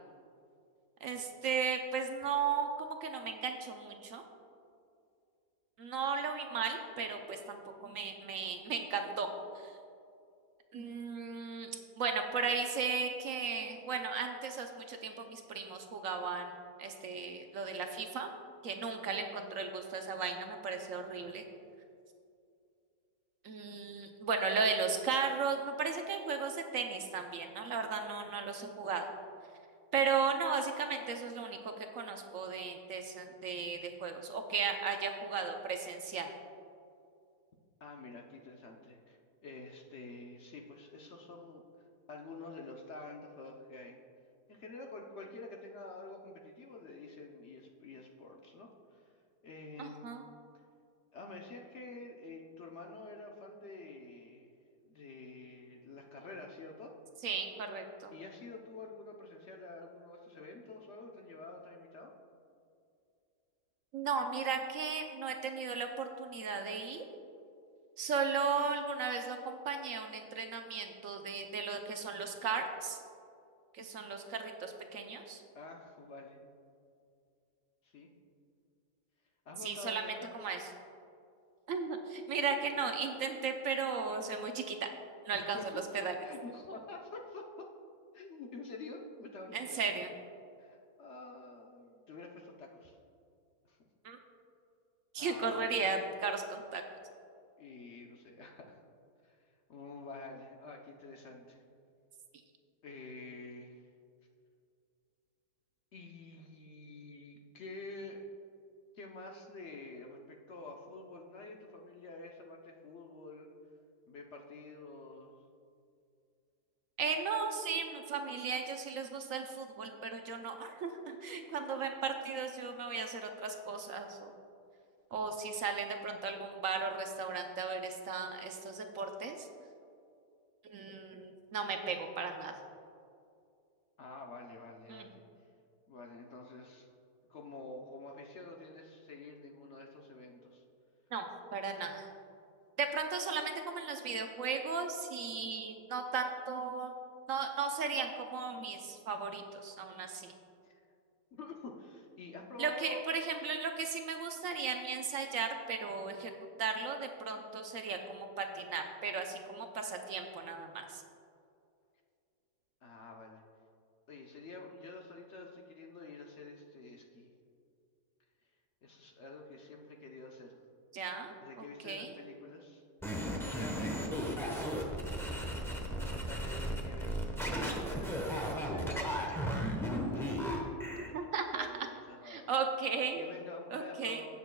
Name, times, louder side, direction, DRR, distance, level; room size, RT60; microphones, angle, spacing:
voice 1, 1.0-4.2 5.8-9.3 9.5-9.7 10.7-16.5 16.8-18.3 18.6-21.4 23.4-29.1 29.9-36.3 49.8-50.2 57.2-58.1 63.9-67.0 68.0-73.0 73.7-75.4 79.6-80.6 81.7-84.9 85.3-86.2 89.5-90.1 94.0-94.2 95.1-96.8 117.0-124.3 125.1-129.5 130.6-132.5 134.9-135.1 141.1-141.2 141.5-142.1 142.8-146.9 147.3-150.3 152.6-156.3 156.6-161.0 170.9-172.1 181.0-181.9 182.2-183.2 183.7-184.2, right 5 dB, 65° right, 5 dB, 1.0 m, -36 dB
voice 2, 37.8-39.2 39.4-41.6 42.1-44.0 44.5-49.1 49.4-50.2 51.1-54.5 54.9-56.9 58.1-62.1 75.5-76.4 77.8-78.1 79.5-80.3 85.3-85.8 86.2-87.7 88.1-89.9 90.6-93.0 93.6-93.8 95.1-95.9 97.6-98.8 99.2-99.4 99.7-101.6 102.8-103.8 105.9-108.3 108.9-113.5 114.1-115.3 130.8-130.9 134.0-135.2 135.9-136.9 137.3-140.6 150.6-150.8 151.3-153.0 162.8-163.4 164.1-167.3 168.8-170.6 171.4-172.8 173.5-177.2 177.9-181.2 181.5-182.5 183.1-184.4, left 3 dB, 55° left, 2 dB, 0.9 m, -48 dB
sound 1, 173.0-181.1, equal, ahead, 0.7 m, -35 dB
16.5 x 7.0 x 2.2 m, 2.4 s
omnidirectional pair, 1.6 m